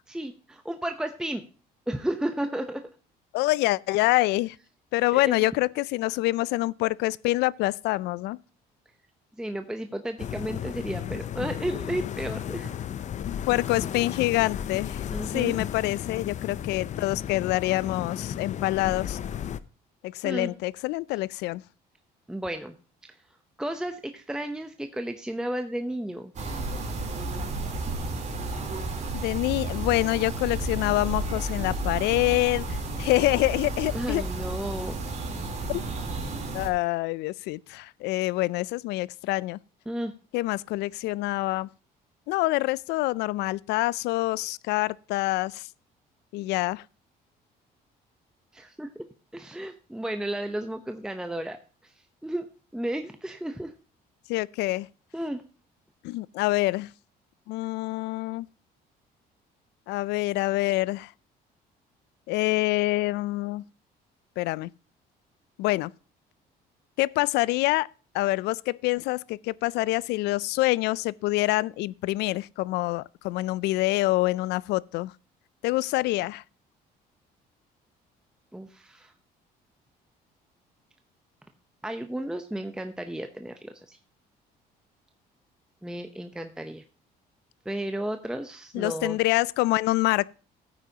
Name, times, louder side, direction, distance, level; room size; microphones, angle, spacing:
voice 1, 0.1-1.4 1.9-2.8 5.1-5.4 9.4-12.7 15.1-15.6 20.2-20.5 22.3-22.8 23.6-26.3 33.9-34.9 39.9-40.1 48.5-49.1 49.3-51.6 51.8-51.9 52.2-52.5 52.7-53.7 55.1-55.4 78.5-79.1 81.8-84.0 85.8-86.8 87.7-89.2, right 1 dB, 5° right, 0.8 m, -33 dB
voice 2, 3.3-4.6 4.9-8.4 13.2-19.2 20.0-21.6 29.1-34.2 35.7-35.8 36.5-39.6 40.3-41.7 42.3-45.7 46.3-46.8 54.3-54.9 56.0-56.9 57.5-58.5 59.9-61.1 62.3-63.6 64.4-64.7 65.6-65.9 67.0-67.9 68.1-75.1 75.6-76.4 88.7-90.3, left 19 dB, 85° left, 0.4 m, -26 dB
Esperance Wind Farm, 10.2-19.6, left 9 dB, 45° left, 0.6 m, -34 dB
sound 1, 26.4-36.7, right 2 dB, 45° right, 3.4 m, -32 dB
14.5 x 9.0 x 2.8 m
cardioid pair, 110°, 17 cm